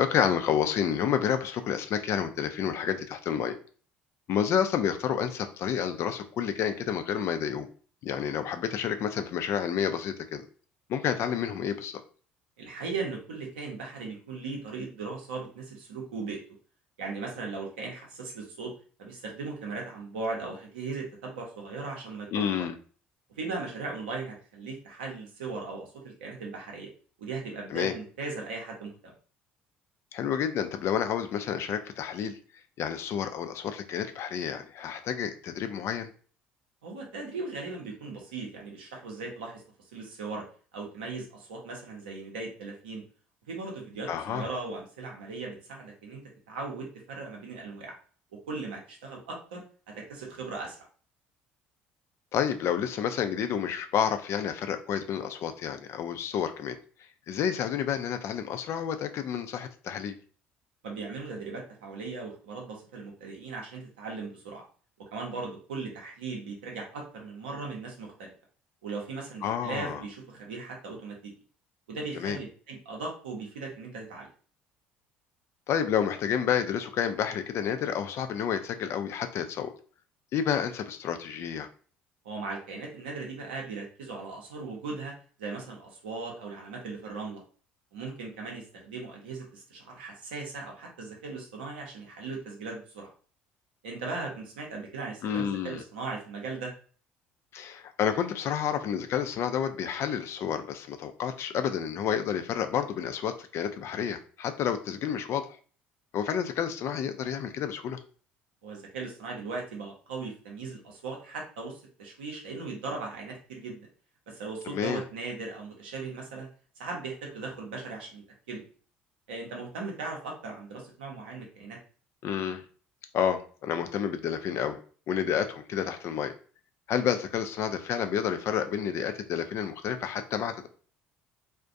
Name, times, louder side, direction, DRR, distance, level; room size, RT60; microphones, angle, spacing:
voice 1, 0.0-3.6 4.3-7.7 8.0-10.4 10.9-11.9 22.3-22.8 27.7-27.9 30.1-32.4 32.8-36.1 44.1-44.5 52.3-56.8 57.3-60.1 69.4-70.0 72.2-72.4 75.7-79.7 80.3-81.7 95.2-95.8 97.5-105.5 106.1-108.0 114.7-115.0 122.2-122.6 123.1-124.8 125.1-126.3 126.9-130.7, left 8 dB, 55° left, 8 dB, 0.4 m, -29 dB
voice 2, 12.6-16.4 17.0-18.7 19.0-22.4 23.4-26.9 27.2-29.0 36.8-39.6 39.9-40.4 40.7-43.0 43.5-47.9 48.5-49.6 49.9-50.8 60.8-64.6 65.0-68.3 68.8-71.3 71.9-74.3 82.2-85.1 85.4-87.4 87.9-93.1 93.8-96.7 108.6-113.9 114.3-116.5 116.8-118.6 119.3-121.8, right 4 dB, 85° right, 0 dB, 0.7 m, -38 dB
2.4 x 2.1 x 2.5 m, 0.42 s
hypercardioid pair, 60°, 5 cm